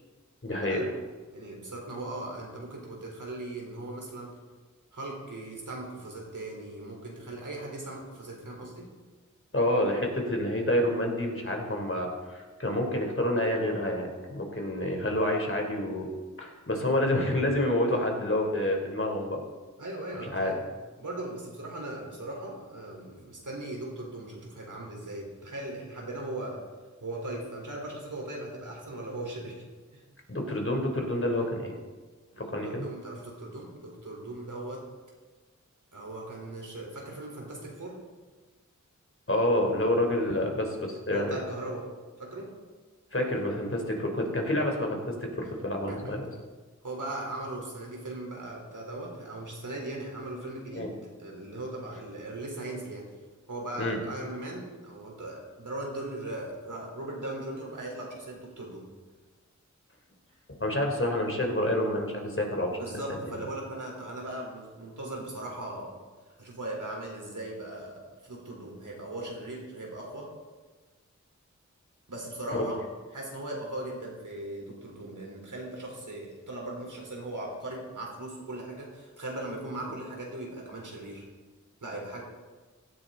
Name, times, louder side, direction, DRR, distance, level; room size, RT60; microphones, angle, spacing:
voice 1, 0.4-0.9 9.5-16.1 16.4-19.4 20.1-20.5 30.3-31.8 32.4-32.9 39.3-41.4 43.1-45.3 45.6-46.2 50.7-50.9 53.8-54.0 60.5-62.7 63.1-63.5 72.6-72.7, left 1 dB, 45° left, 1 dB, 3.5 m, -28 dB
voice 2, 1.3-4.4 4.9-8.9 19.8-20.6 21.0-26.6 27.0-29.6 29.9-30.0 32.3-34.9 35.9-38.0 41.1-41.9 42.2-42.5 45.4-45.5 45.9-46.2 46.8-50.9 51.2-53.1 53.5-58.9 62.8-65.9 66.4-70.3 72.1-72.8 73.1-81.2 81.8-82.2, right 1 dB, 85° right, -1 dB, 3.9 m, -38 dB
16.5 x 13.0 x 3.9 m, 1.3 s
cardioid pair, 40°, 30 cm